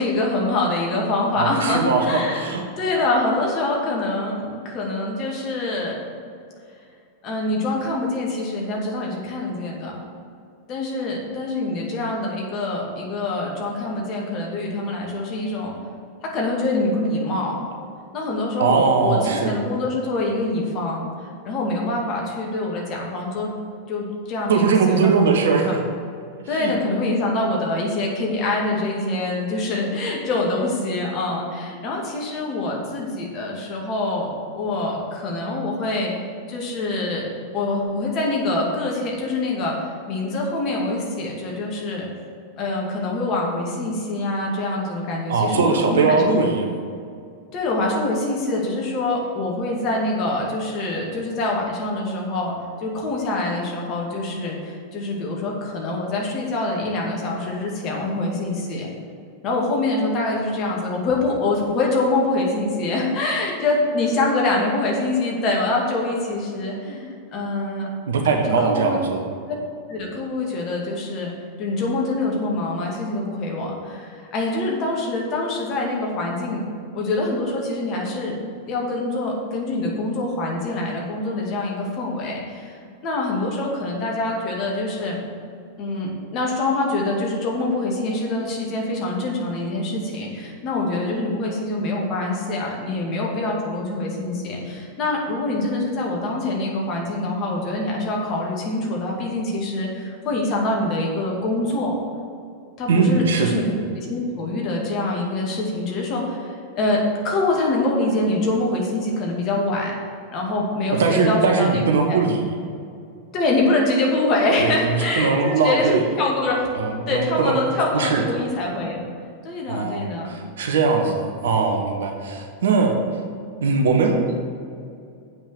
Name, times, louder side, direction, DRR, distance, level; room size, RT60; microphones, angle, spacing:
voice 1, 0.0-5.9 7.2-9.9 10.7-15.7 16.3-17.6 18.1-21.1 21.4-23.5 23.9-25.8 26.5-36.1 36.5-37.3 37.5-42.0 42.6-46.5 47.5-52.5 52.8-58.9 59.4-67.9 68.6-69.0 69.9-71.3 71.6-76.6 76.9-78.3 78.7-82.7 83.0-85.2 85.8-102.0 102.8-103.7 104.0-109.9 110.3-111.8 112.1-112.2 113.3-116.7 117.1-119.0 119.4-120.3, left 2 dB, 35° left, -2 dB, 2.2 m, -25 dB
voice 2, 1.3-2.6 18.6-19.6 24.5-25.8 26.4-26.7 45.3-46.7 68.1-69.2 102.9-103.6 111.0-112.4 114.6-116.0 116.7-117.6 117.9-118.5 119.7-123.0 123.6-124.3, right 4 dB, 60° right, 3 dB, 1.1 m, -20 dB
7.8 x 6.0 x 6.9 m, 2.4 s
figure-of-eight pair, 90°, 0 cm